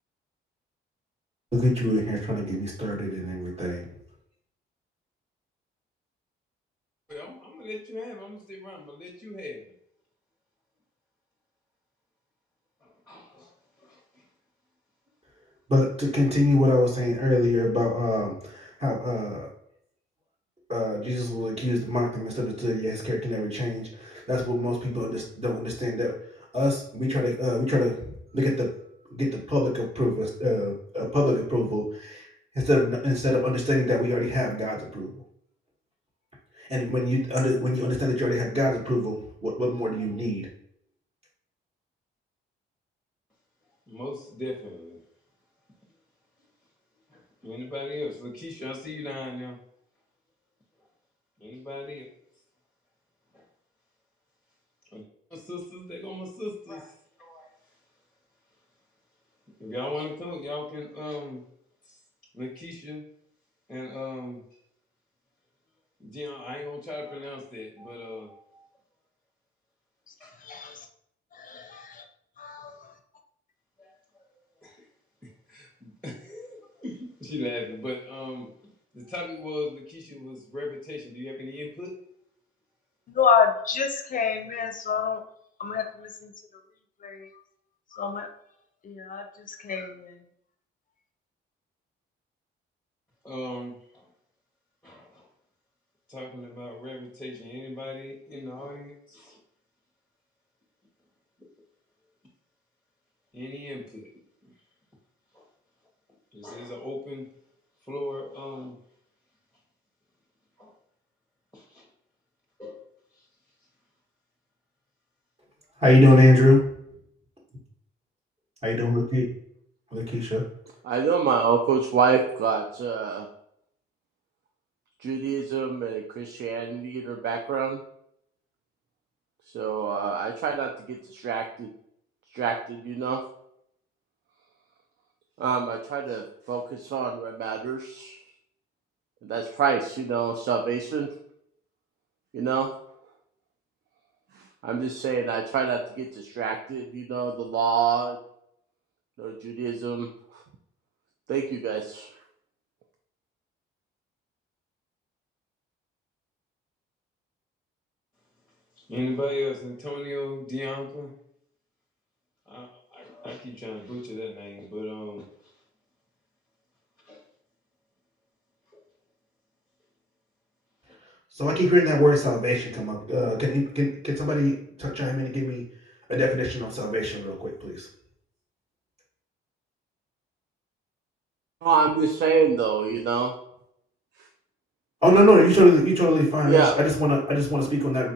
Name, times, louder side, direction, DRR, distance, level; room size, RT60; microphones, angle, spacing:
voice 1, 1.5-3.9 15.7-19.5 20.7-26.1 26.5-27.9 28.3-28.7 29.1-32.3 32.5-35.1 36.6-40.4 115.8-116.6 118.6-119.3 119.9-120.4 171.3-175.6 176.1-177.9 185.0-188.1, left 1 dB, 30° right, -4 dB, 1.2 m, -23 dB
voice 2, 7.1-9.7 12.8-13.5 13.8-14.3 43.9-45.0 47.1-49.6 51.4-52.1 53.3-53.4 54.9-55.0 55.3-57.5 59.6-61.4 61.8-62.0 62.3-63.0 63.7-64.4 66.0-68.7 70.2-70.3 73.8-74.2 74.6-74.9 75.2-81.9 93.2-94.1 94.8-95.3 96.1-99.4 103.3-104.1 104.4-104.5 105.3-105.4 106.3-107.3 107.8-108.8 110.6-110.7 111.5-111.9 112.6-112.8 113.1-113.3 158.8-161.1 162.5-165.5 167.0-167.2 168.7-168.8 170.9-171.0, left 1 dB, 5° left, -2 dB, 0.9 m, -37 dB
voice 3, 70.4-70.8 71.4-72.0 72.4-72.7 83.1-85.2 85.6-86.3 87.0-87.3 87.9-88.3 88.8-90.1, left 6 dB, 40° left, 5 dB, 0.5 m, -27 dB
voice 4, 120.8-123.3 125.0-127.8 129.5-131.7 132.3-133.2 135.4-138.2 139.2-141.1 142.3-142.7 144.6-148.2 149.2-150.1 151.3-152.1 181.6-183.3 186.5-186.8, right 6 dB, 60° right, 4 dB, 0.5 m, -26 dB
4.3 x 2.4 x 2.7 m, 0.71 s
cardioid pair, 90°, 20 cm